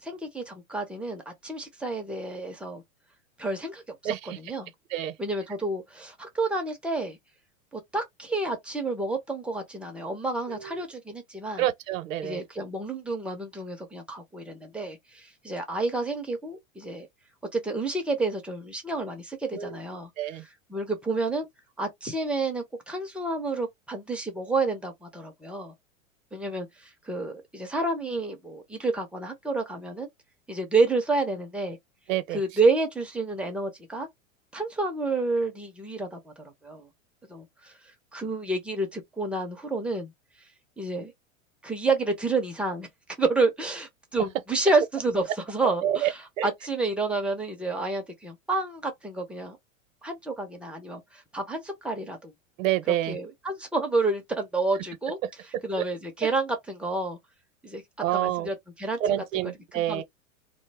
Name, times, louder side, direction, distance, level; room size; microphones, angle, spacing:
voice 1, 0.0-2.8 3.4-4.7 5.2-7.2 7.7-11.7 12.2-17.1 17.5-20.1 20.7-21.5 21.8-25.7 26.3-30.1 30.5-31.8 32.3-34.1 34.5-36.9 37.3-37.7 38.1-40.1 40.8-41.1 41.6-42.9 43.2-49.6 50.0-52.3 52.9-55.2 55.6-57.2 57.6-57.8 58.1-59.0 59.7-60.0, right 3 dB, 5° right, 0.3 m, -29 dB
voice 2, 4.0-4.4 4.9-5.1 10.5-10.9 11.6-12.4 19.5-19.8 20.2-20.4 32.1-32.4 45.8-46.5 52.6-53.2 55.8-55.9 58.0-58.5 59.0-60.0, right 12 dB, 70° right, 0.6 m, -28 dB
2.0 x 2.0 x 3.2 m
hypercardioid pair, 105°, 41 cm